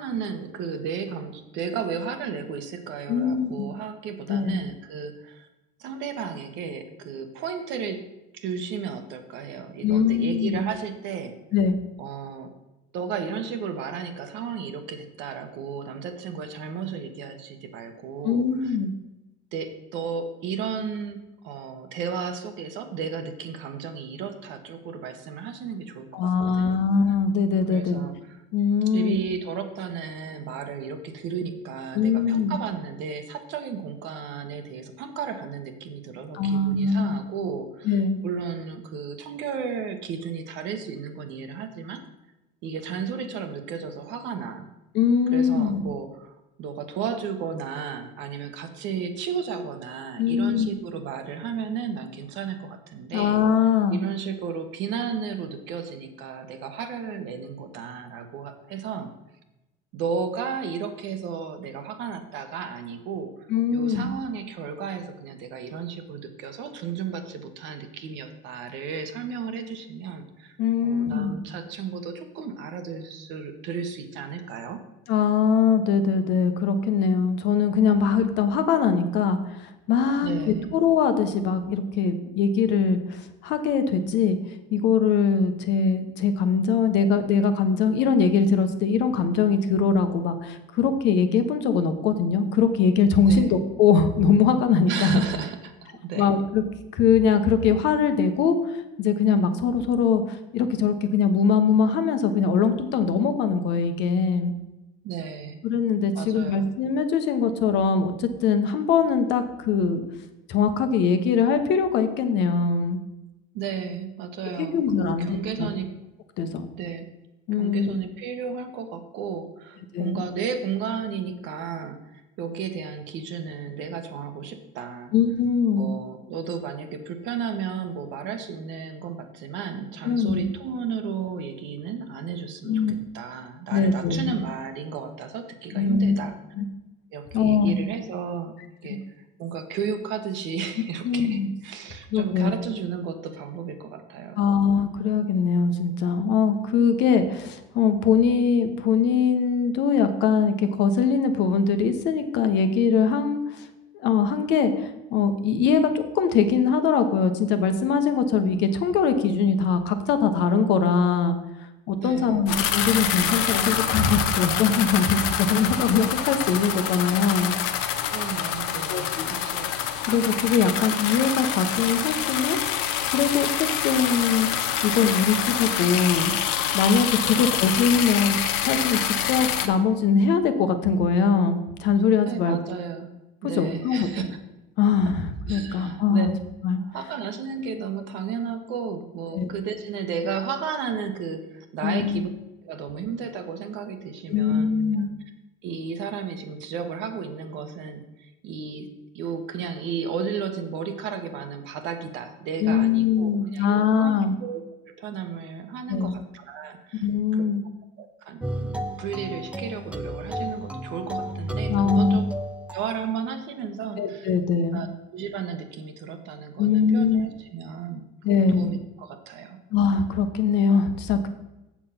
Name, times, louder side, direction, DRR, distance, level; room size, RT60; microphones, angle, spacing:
voice 1, 0.0-5.5 5.8-8.0 8.3-11.4 12.0-12.5 12.9-18.8 19.5-26.8 27.7-28.4 28.9-42.0 42.6-44.7 45.3-46.3 46.6-53.4 53.9-59.1 59.9-63.3 63.7-70.6 70.8-74.8 80.2-80.8 93.3-93.6 94.9-96.3 105.0-105.6 106.1-106.7 113.5-115.9 116.8-117.1 117.5-125.1 125.8-136.4 137.1-138.5 138.8-144.5 162.0-162.4 168.1-169.7 177.2-177.4 182.2-183.1 183.4-184.4 185.5-186.4 186.8-192.3 192.6-195.1 195.6-198.9 199.1-207.1 207.3-207.4 208.0-212.3 212.7-214.3 214.7-214.9 215.1-219.6, right 7 dB, 70° right, 8 dB, 1.2 m, -33 dB
voice 2, 3.1-3.7 4.3-4.6 9.8-10.6 11.5-11.8 18.2-18.9 26.1-28.0 28.5-29.2 31.9-32.6 36.3-37.2 37.8-38.2 44.9-45.8 50.2-50.7 53.1-54.0 63.5-64.1 70.6-71.3 75.1-84.4 84.7-95.2 96.2-96.6 96.9-104.5 105.6-110.0 110.5-113.0 114.4-115.7 116.4-116.7 117.5-117.9 119.9-120.2 125.1-125.9 130.0-130.4 132.6-132.9 133.7-134.3 135.7-136.2 136.5-136.6 137.3-137.8 141.0-141.5 142.1-142.5 144.4-153.7 153.9-161.4 161.9-167.6 168.9-169.6 170.1-172.6 173.1-174.5 174.8-176.3 176.7-178.3 178.6-182.6 183.4-184.1 184.8-186.3 186.6-186.8 189.3-189.5 191.8-192.2 194.3-195.1 202.6-204.3 205.9-206.1 206.9-207.6 211.7-212.2 214.0-214.8 216.6-217.3 218.2-218.7 219.7-221.3, left 6 dB, 65° left, 9 dB, 1.0 m, -22 dB
sound 1, 162.5-179.7, left 10 dB, 90° left, 0.8 m, -26 dB
sound 2, 208.4-213.3, right 1 dB, 5° right, 0.5 m, -32 dB
7.3 x 7.1 x 5.7 m, 0.96 s
cardioid pair, 130°, 20 cm